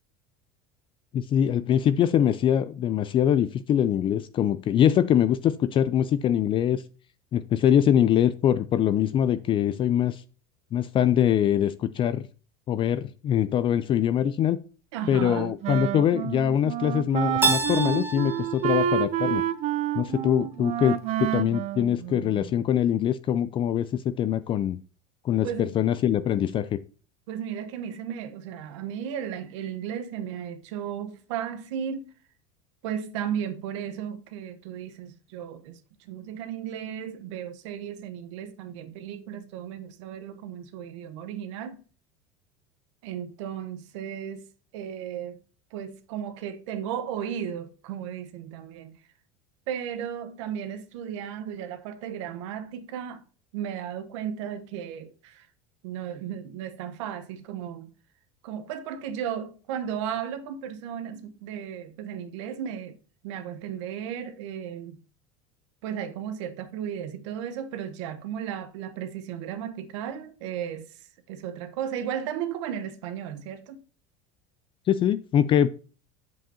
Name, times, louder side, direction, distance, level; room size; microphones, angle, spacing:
voice 1, 1.1-6.8 7.3-10.2 10.7-12.2 12.7-14.6 15.1-19.4 19.9-24.8 25.2-26.8 74.9-75.7, left 10 dB, 35° left, 0.4 m, -23 dB
voice 2, 14.9-15.5 25.4-25.8 27.3-32.1 32.8-41.8 43.0-44.5 44.7-45.4 45.7-49.0 49.7-53.2 53.5-55.5 55.8-57.9 58.4-63.0 63.2-65.0 65.8-73.8, right 9 dB, 80° right, 1.1 m, -35 dB
Wind instrument woodwind instrument, 15.1-22.6, right 10 dB, 45° right, 0.6 m, -29 dB
Keyboard (musical), 17.4-20.2, right 3 dB, 15° right, 1.0 m, -30 dB
7.7 x 7.6 x 2.8 m
supercardioid pair, 120°, 15 cm